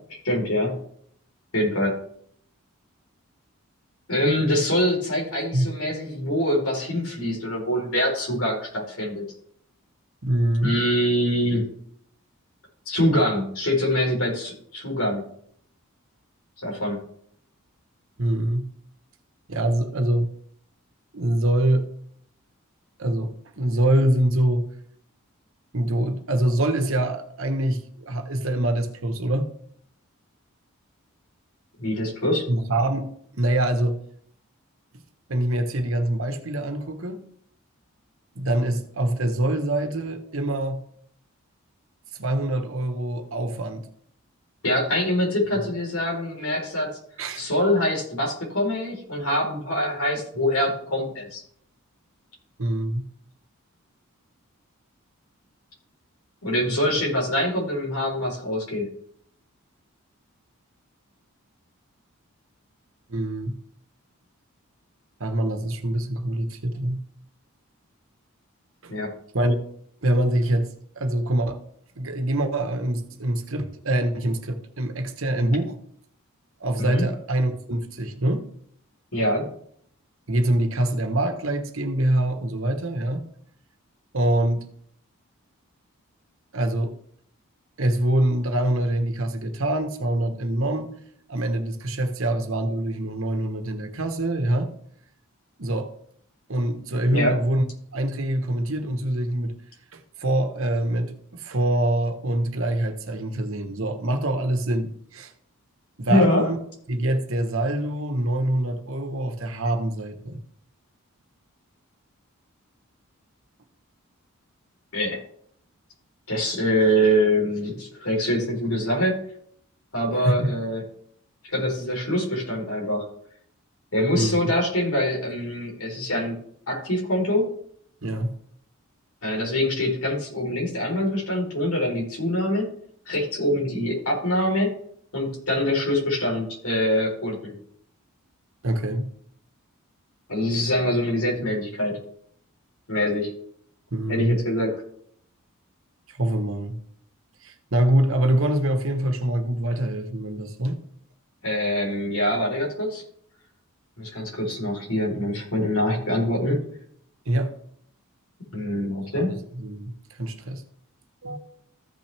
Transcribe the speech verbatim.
Stimmt, ja. Auf jeden Fall. Ähm, das soll, zeigt eigentlich so mäßig, wo was hinfließt oder wo ein Wertzugang stattfindet. Mhm. Mm, Zugang, steht so mäßig bei Z Zugang davon. Mhm. Ja, also, also soll, also soll sind so, du, also soll ist ja eigentlich, ist ja immer das Plus, oder? Wie das Plus? Im Rahmen, naja, also wenn ich mir jetzt hier die ganzen Beispiele angucke, dann ist auf der Soll-Seite immer zweihundert Euro Aufwand. Ja, eigentlich im Prinzip kannst du dir sagen, Merksatz, soll heißt, was bekomme ich, und haben heißt, woher kommt es. Mhm. Und im soll steht, was reinkommt, und im haben, was rausgeht. Mhm. Ach man, das ist schon ein bisschen kompliziert. Ja. Ich meine, wenn man sich jetzt, also guck mal, gehen wir mal im, im Skript, äh, nicht im Skript, im externen im Buch auf mhm. Seite einundfünfzig, ne? Ja. Da geht es um die Kasse der Marktleits GmbH und so weiter, ja. Und also es wurden dreihundert in die Kasse getan, zweihundert entnommen. Am Ende des Geschäftsjahres waren dadurch nur neunhundert in der Kasse, ja. So, und zur Erhöhung ja. wurden Einträge kommentiert und zusätzlich mit Vor-, äh, mit Vor- und Gleichheitszeichen versehen. So, macht auch alles Sinn. Warum ja. steht jetzt der Saldo neunhundert Euro auf der Haben-Seite? Das äh, fragst du jetzt eine gute Sache, aber äh, ich glaube, das ist der Schlussbestand einfach. Der muss so dastehen, weil ähm, es ist ja ein Aktivkonto. Ja. Äh, deswegen steht ganz oben links der Eingangsbestand, drunter dann die Zunahme, rechts oben die Abnahme und dann der Schlussbestand äh, unten. Okay. Also das ist einfach so eine Gesetzmäßigkeit. Mäßig. Mhm. Hätte ich jetzt gesagt. Ich hoffe mal. Na gut, aber du konntest mir auf jeden Fall schon mal gut weiterhelfen, wenn das so. Ähm, ja, warte ganz kurz. Ich muss ganz kurz noch hier meine Freunde eine Nachricht beantworten. Ja. Hm, warte. Kein Stress.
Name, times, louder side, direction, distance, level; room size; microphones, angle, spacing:
voice 1, 0.1-0.8 1.5-2.0 4.1-9.2 10.6-11.7 12.9-15.3 16.6-17.1 31.8-32.4 44.6-46.9 47.3-51.4 56.4-58.9 68.9-69.1 76.8-77.0 79.1-79.5 97.1-97.4 106.1-106.5 114.9-115.2 116.3-119.1 119.9-120.8 121.5-123.0 123.9-126.4 126.7-127.5 129.2-132.7 133.1-134.7 135.1-137.5 140.3-142.0 142.9-143.3 144.1-144.7 151.4-153.0 154.0-156.7 158.5-159.3, left 1 dB, 80° left, 4.0 m, -24 dB
voice 2, 10.2-10.7 18.2-18.7 19.5-20.3 21.1-21.9 23.0-24.6 25.7-29.5 32.5-34.0 35.3-37.2 38.3-40.8 42.2-43.9 47.2-47.5 52.6-53.1 63.1-63.6 65.2-67.0 68.8-68.9 69.3-69.6 70.0-71.6 72.0-75.7 76.6-78.5 80.3-83.3 84.1-84.6 86.5-86.9 87.8-90.9 91.3-94.7 95.6-95.9 96.5-97.6 97.9-99.5 99.9-105.3 106.0-106.6 106.9-110.4 120.2-120.6 124.1-124.5 128.0-128.4 138.6-139.1 141.4-141.5 143.9-144.4 146.1-146.8 147.4-150.8 157.2-157.5 159.3-159.9 160.2-160.6 161.2-161.4, right 1 dB, 65° right, 1.2 m, -24 dB
14.5 x 6.0 x 3.4 m
head